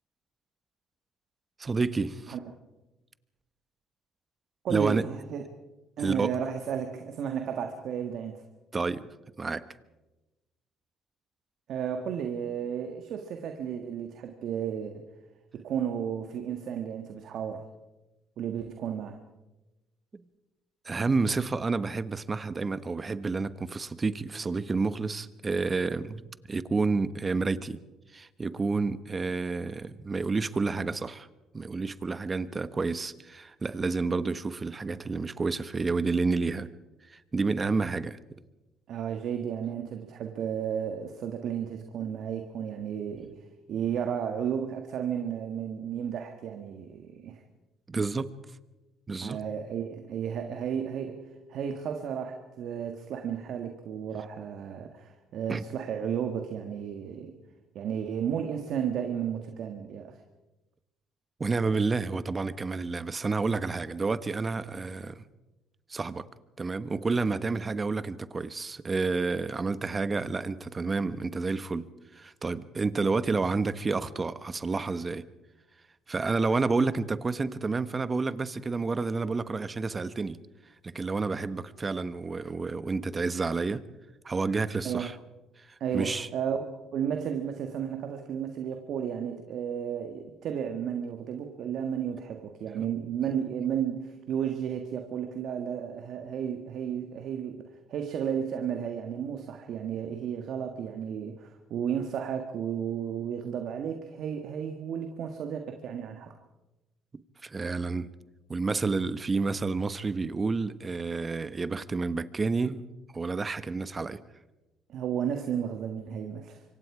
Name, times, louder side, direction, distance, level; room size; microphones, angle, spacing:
voice 1, 1.6-2.3 4.7-5.0 6.0-6.3 8.7-9.6 20.1-20.2 20.8-26.2 26.5-27.8 28.1-31.3 31.5-36.7 37.1-38.2 47.9-48.3 49.1-49.4 55.5-55.6 61.4-65.2 65.9-66.2 66.6-75.2 76.1-80.4 80.8-83.8 84.2-85.1 85.6-86.3 92.8-92.9 107.4-108.1 108.5-112.8 113.1-114.2, right 4 dB, 30° right, 1.2 m, -30 dB
voice 2, 4.6-5.4 6.0-8.4 11.7-15.1 15.5-17.6 18.4-19.2 38.9-43.4 43.7-47.4 49.2-51.2 51.5-57.4 57.7-60.2 84.8-85.1 85.8-106.3 114.9-116.6, right 8 dB, 65° right, 1.7 m, -33 dB
25.5 x 24.0 x 4.9 m
supercardioid pair, 70°, 0 cm